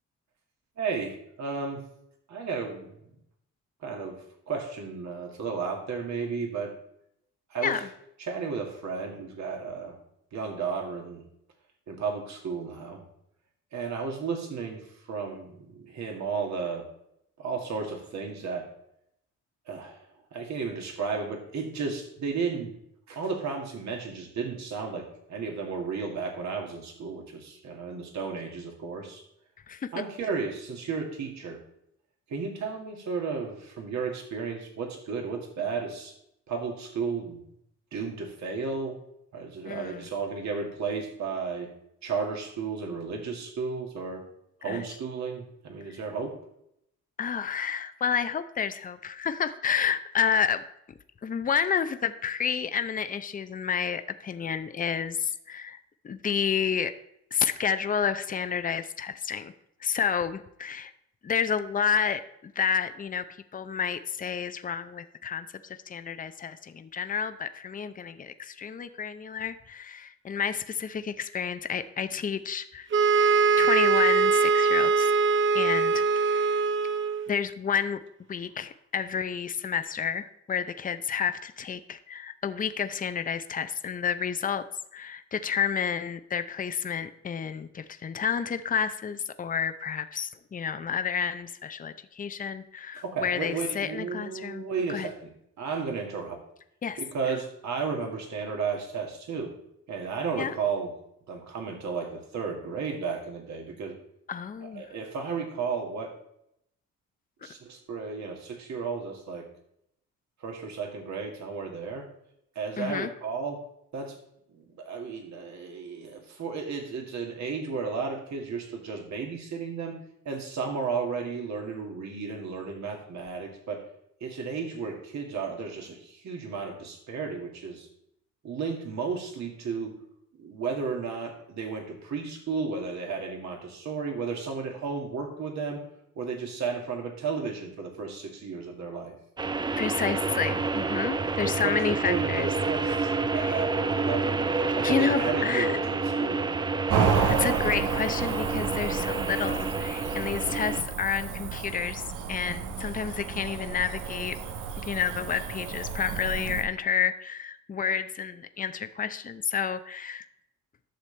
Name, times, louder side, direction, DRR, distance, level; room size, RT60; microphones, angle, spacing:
voice 1, 0.8-1.8 2.3-2.9 3.8-6.7 7.5-7.8 8.2-10.0 10.3-11.2 11.9-13.0 13.7-14.8 15.1-16.9 17.4-18.7 19.7-20.0 20.3-22.7 23.1-29.2 29.9-31.6 32.3-36.1 36.5-37.4 37.9-39.0 39.3-41.7 42.0-44.3 44.6-46.4 93.0-96.4 97.0-99.5 99.9-100.9 101.3-104.0 104.7-106.1 107.4-109.5 110.4-112.1 112.6-113.6 113.9-114.2 114.5-120.0 120.3-123.8 124.2-127.9 128.4-130.0 130.4-135.8 136.2-139.1 141.4-141.8 142.0-144.4 144.7-146.5, right 5 dB, 65° right, 2 dB, 2.0 m, -33 dB
voice 2, 29.7-30.0 39.6-40.1 44.6-44.9 47.2-50.7 51.2-55.8 56.0-56.9 57.3-59.5 59.8-60.9 61.2-63.2 63.5-65.5 65.9-72.9 73.6-75.1 75.5-76.6 77.3-78.0 78.3-84.6 84.9-94.6 94.9-95.1 96.8-97.0 97.3-97.4 100.4-100.5 104.3-104.8 112.8-113.1 139.8-142.5 143.3-143.6 144.8-145.7 147.3-152.0 152.3-154.4 154.8-160.2, left 7 dB, 30° left, 11 dB, 0.6 m, -30 dB
sound 1, 72.9-77.3, right 4 dB, 40° right, 0.7 m, -22 dB
sound 2, 139.4-150.8, right 3 dB, 15° right, 0.3 m, -29 dB
Cricket / Motor vehicle (road), 146.9-156.6, right 6 dB, 90° right, 1.0 m, -31 dB
11.5 x 6.9 x 3.3 m, 0.75 s
cardioid pair, 90°, 30 cm